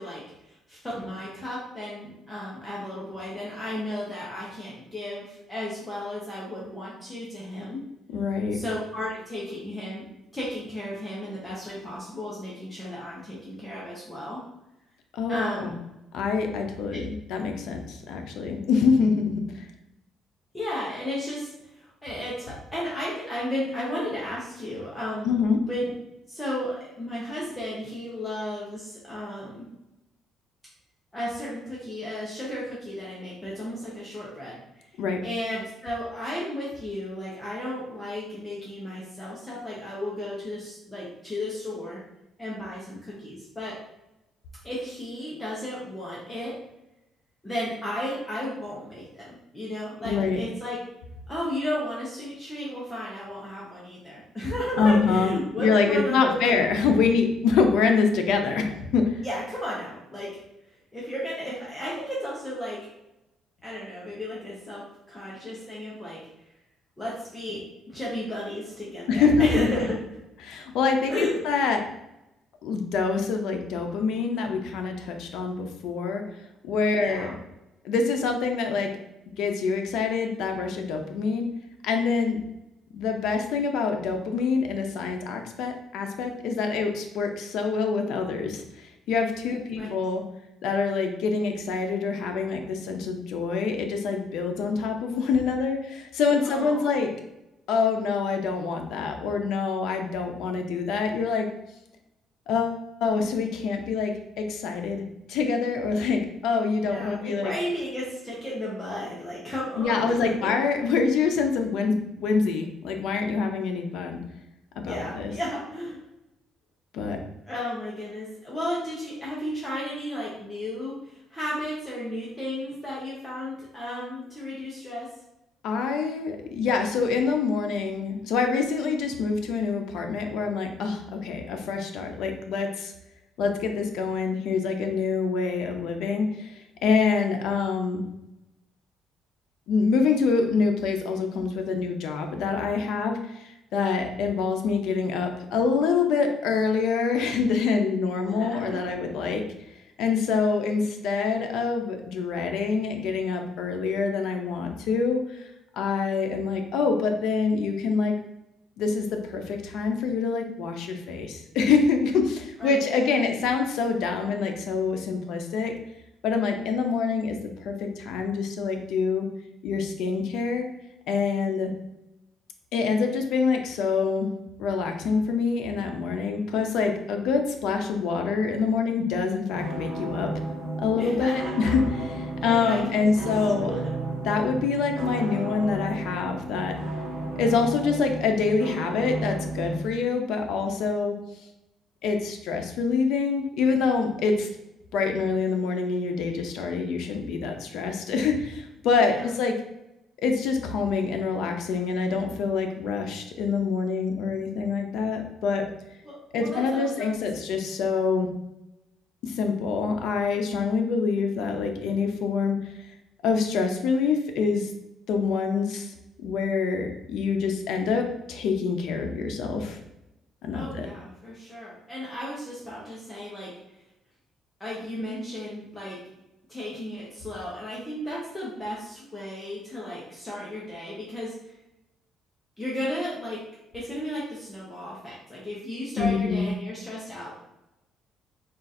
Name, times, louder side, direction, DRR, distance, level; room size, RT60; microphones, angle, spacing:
voice 1, 0.0-7.8 8.5-10.1 10.3-14.4 15.3-15.7 20.5-25.9 26.3-29.7 31.1-34.6 35.2-42.0 42.4-43.8 44.6-46.6 47.4-50.8 51.3-56.7 59.2-60.4 60.9-62.9 63.6-66.2 67.0-70.0 71.1-71.4 77.0-77.3 89.7-89.9 96.4-96.9 106.8-110.5 114.9-116.0 117.5-125.1 148.2-149.0 162.6-162.8 180.9-181.8 182.4-183.3 183.7-183.9 194.3-194.5 199.1-199.3 206.0-207.1 220.5-223.6 224.6-226.0 226.5-231.3 232.6-233.4 233.7-237.3, left 1 dB, 10° left, -6 dB, 0.7 m, -34 dB
voice 2, 8.1-8.6 15.1-15.7 16.1-19.7 25.2-25.6 35.0-35.2 50.0-50.4 54.8-55.3 55.6-59.2 69.1-69.7 70.4-71.8 72.6-76.2 76.6-77.3 77.8-78.9 79.4-81.5 81.8-82.4 82.9-88.6 89.1-90.2 90.6-97.1 97.7-101.5 102.5-107.5 109.8-114.2 114.8-115.3 116.9-117.2 125.6-132.9 133.4-138.0 139.7-149.4 150.0-155.5 155.7-158.1 158.8-165.7 166.2-169.3 169.6-170.6 171.1-171.7 172.7-174.3 174.6-180.3 180.8-181.8 182.2-183.7 184.2-186.7 187.4-191.1 192.0-194.5 194.9-199.5 200.2-205.6 206.3-208.3 209.2-212.6 213.2-214.7 215.1-215.9 216.2-219.8 220.4-220.9 236.0-236.5, left 5 dB, 75° left, 4 dB, 0.6 m, -26 dB
sound 1, 179.5-189.8, right 2 dB, 40° right, 0.6 m, -33 dB
3.7 x 2.5 x 4.1 m, 0.92 s
cardioid pair, 165°, 0 cm